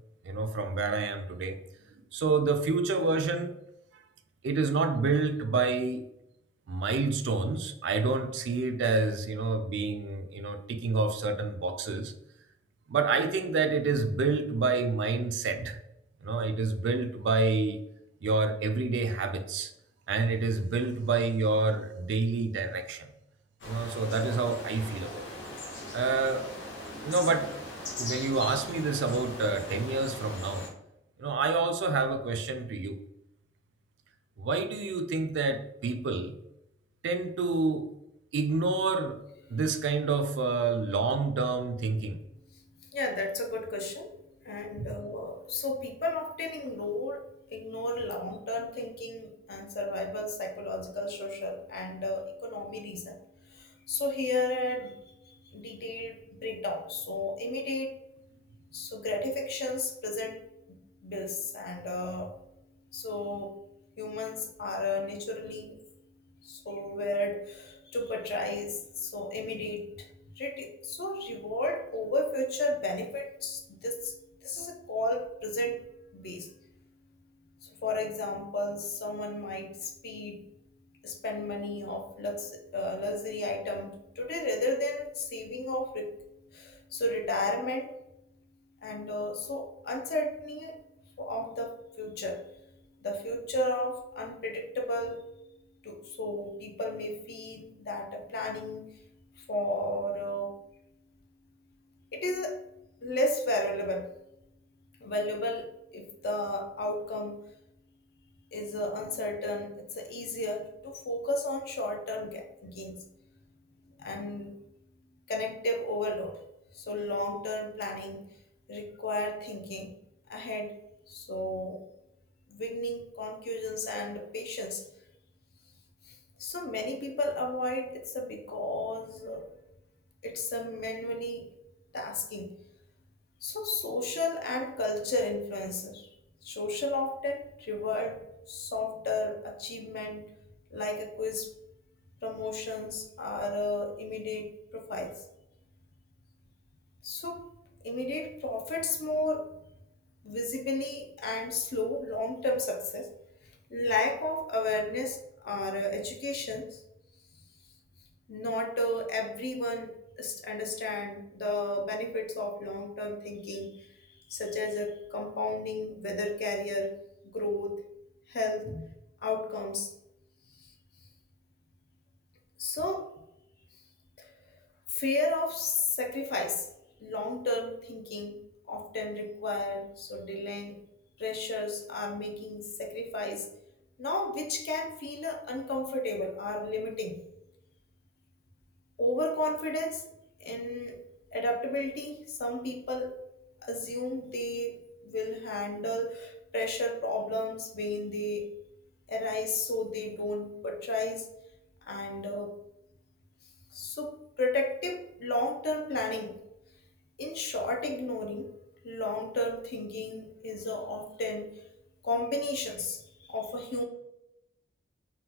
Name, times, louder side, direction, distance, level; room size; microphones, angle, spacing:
voice 1, 0.2-1.6 2.1-3.5 4.4-6.0 6.7-12.1 12.9-15.8 16.2-17.8 18.2-19.7 20.1-23.1 23.6-25.4 25.9-26.5 27.0-27.6 28.0-30.7 31.2-33.0 34.4-36.4 37.0-37.9 38.3-39.2 39.5-42.2 44.7-45.0, right 3 dB, 80° right, 0.3 m, -28 dB
sound 1, 23.6-30.7, left 2 dB, 85° left, 0.8 m, -40 dB
voice 2, 42.9-44.1 44.4-47.2 47.5-53.2 53.5-54.9 55.3-57.9 58.7-60.4 60.7-62.3 62.9-63.5 64.0-65.8 66.4-70.1 70.4-74.1 74.4-75.8 76.1-76.5 77.6-80.4 81.0-86.1 86.5-87.9 88.8-90.8 91.2-92.4 93.0-95.2 95.8-98.9 99.5-100.5 102.1-102.6 103.0-104.1 105.0-107.4 108.5-113.0 114.0-114.5 115.3-116.4 116.7-118.2 118.7-119.9 120.3-120.7 121.1-121.8 122.5-124.8 126.1-126.2 126.4-129.4 130.2-131.5 131.9-132.5 133.4-136.1 136.4-138.2 138.5-140.3 140.7-141.5 142.2-145.1 147.0-147.4 147.8-149.5 150.2-153.1 153.7-156.8 158.3-163.7 164.3-166.9 167.2-167.7 168.3-168.8 169.2-169.9 172.6-173.1 174.2-174.3 174.9-176.7 177.0-178.4 178.7-180.8 181.2-183.5 184.0-187.2 189.0-190.0 190.4-191.0 191.3-193.1 193.6-194.7 195.0-198.5 199.1-201.3 201.8-202.5 203.7-206.4 207.2-208.5 208.8-211.5 212.0-213.8, left 2 dB, 55° left, 0.5 m, -33 dB
3.6 x 2.2 x 2.8 m
head